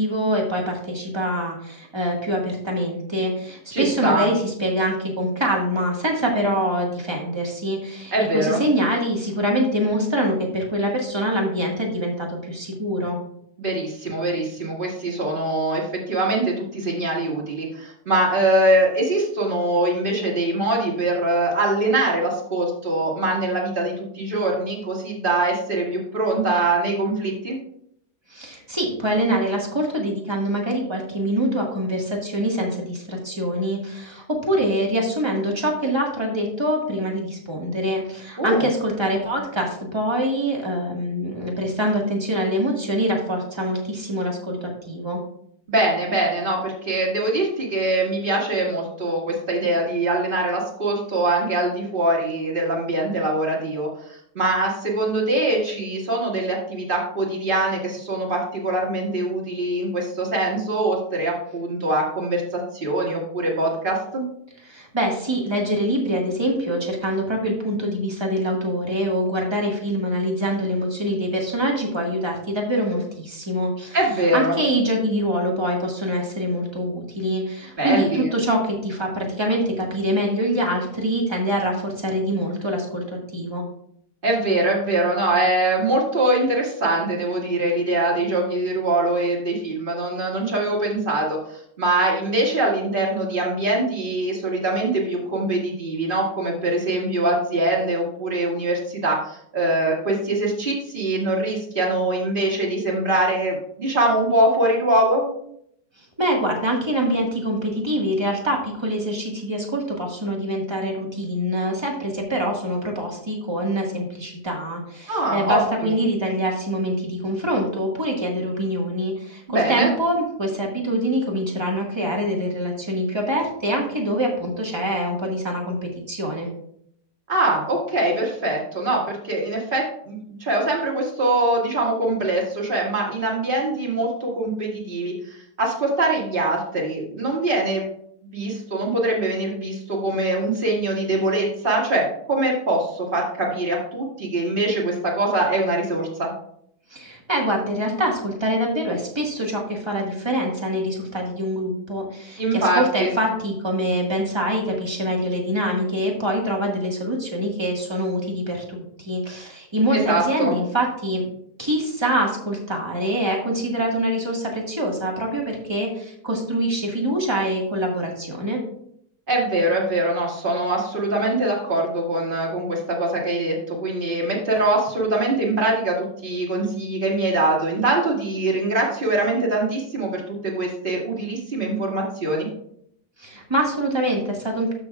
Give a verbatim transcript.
e poi partecipa, ehm, più apertamente. Ci Spesso magari sta, si spiega anche con calma, senza però difendersi è e questi vero, segnali sicuramente mostrano che per quella persona l'ambiente è diventato più sicuro. verissimo, verissimo. Questi sono effettivamente tutti segnali utili. Ma, ehm, esistono invece dei modi per eh, allenare l'ascolto, ma nella vita di tutti i giorni, così da essere più pronta nei conflitti? Sì, puoi allenare l'ascolto dedicando magari qualche minuto a conversazioni senza distrazioni, oppure riassumendo ciò che l'altro ha detto prima di rispondere. Anche Uh, ascoltare podcast, poi, ehm, prestando attenzione alle emozioni, rafforza moltissimo l'ascolto attivo. bene, bene, no, perché devo dirti che mi piace molto questa idea di allenare l'ascolto anche al di fuori dell'ambiente lavorativo. Ma secondo te ci sono delle attività quotidiane che sono particolarmente utili in questo senso, oltre appunto a conversazioni oppure podcast? Beh, sì, leggere libri, ad esempio, cercando proprio il punto di vista dell'autore o guardare film analizzando le emozioni dei personaggi può aiutarti davvero moltissimo. È Anche vero, i giochi di ruolo poi possono essere molto utili, quindi belli. tutto ciò che ti fa praticamente capire meglio gli altri tende a rafforzare di molto l'ascolto attivo. È vero, è vero. No, è molto interessante devo dire l'idea dei giochi di ruolo e dei film, non non ci avevo pensato. Ma invece all'interno di ambienti solitamente più competitivi, no, come per esempio aziende oppure università, ehm, questi esercizi non rischiano invece di sembrare, diciamo, un po' fuori luogo? Beh, guarda, anche in ambienti competitivi, in realtà piccoli esercizi di ascolto possono diventare routine, sempre se però sono proposti con semplicità. Ah, Eh, basta ottimo. quindi ritagliarsi momenti di confronto oppure chiedere opinioni. Col Bene. tempo, queste abitudini cominceranno a creare delle relazioni più aperte, anche dove appunto c'è un po' di sana competizione. Ah, okay, perfetto. No, perché in effet mhmm, cioè ho sempre questo, diciamo, complesso, cioè, ma in ambienti molto competitivi, ascoltare gli altri non viene visto non potrebbe venir visto come un segno di debolezza? Cioè, come posso far capire a tutti che invece questa cosa è una risorsa? Eh, guarda, in realtà ascoltare davvero è spesso ciò che fa la differenza nei risultati di un gruppo. Chi ascolta, Infatti, infatti, come ben sai, capisce meglio le dinamiche e poi trova delle soluzioni che sono utili per tutti. In molte aziende, esatto. infatti, chi sa ascoltare è considerato una risorsa preziosa proprio perché costruisce fiducia e collaborazione. È vero, è vero, no, sono assolutamente d'accordo con con questa cosa che hai detto, quindi metterò assolutamente in pratica tutti i consigli che mi hai dato. Intanto ti ringrazio veramente tantissimo per tutte queste utilissime informazioni. Ma assolutamente è stato un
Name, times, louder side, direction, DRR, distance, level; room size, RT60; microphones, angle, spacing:
voice 1, 0.0-13.2 28.3-45.2 64.6-74.0 74.3-83.0 83.3-83.6 106.2-126.5 146.9-161.2 161.6-168.6 183.2-184.7, equal, 15° right, -1 dB, 1.6 m, -24 dB
voice 2, 3.7-4.3 8.1-8.6 13.6-27.6 38.4-38.6 45.7-64.3 73.9-74.6 77.8-78.3 84.2-105.3 115.1-115.9 119.5-119.9 127.3-137.8 138.3-146.3 152.4-153.1 159.9-160.6 169.3-182.5, right 2 dB, 30° right, -2 dB, 2.1 m, -23 dB
12.5 x 6.4 x 2.4 m, 0.69 s
omnidirectional pair, 1.8 m